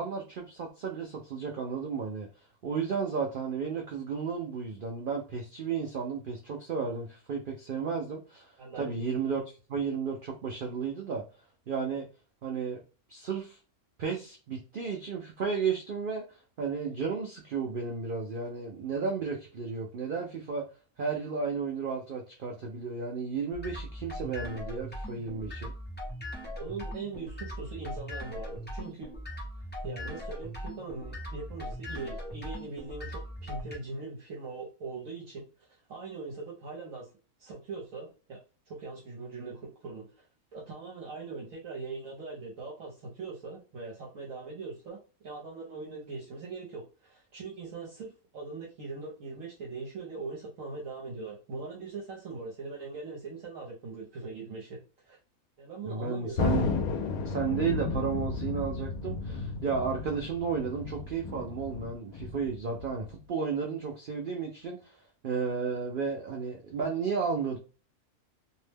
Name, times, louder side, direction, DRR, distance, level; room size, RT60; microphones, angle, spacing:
voice 1, 0.0-2.3 2.6-8.5 8.8-11.2 11.7-12.1 12.4-12.8 13.1-13.6 14.0-16.2 16.6-20.6 21.0-25.7 55.8-56.8 57.3-65.0 65.2-67.6, right 5 dB, 90° right, 1 dB, 0.4 m, -33 dB
voice 2, 8.6-8.9 26.6-29.1 29.8-37.1 37.4-40.2 40.5-55.2 55.6-56.4, right 4 dB, 65° right, -3 dB, 1.1 m, -41 dB
sound 1, 23.5-33.8, equal, 10° left, 0.4 m, -40 dB
Thunder, 56.4-63.2, left 4 dB, 75° left, 1.0 m, -33 dB
2.6 x 2.1 x 3.3 m, 0.34 s
omnidirectional pair, 1.5 m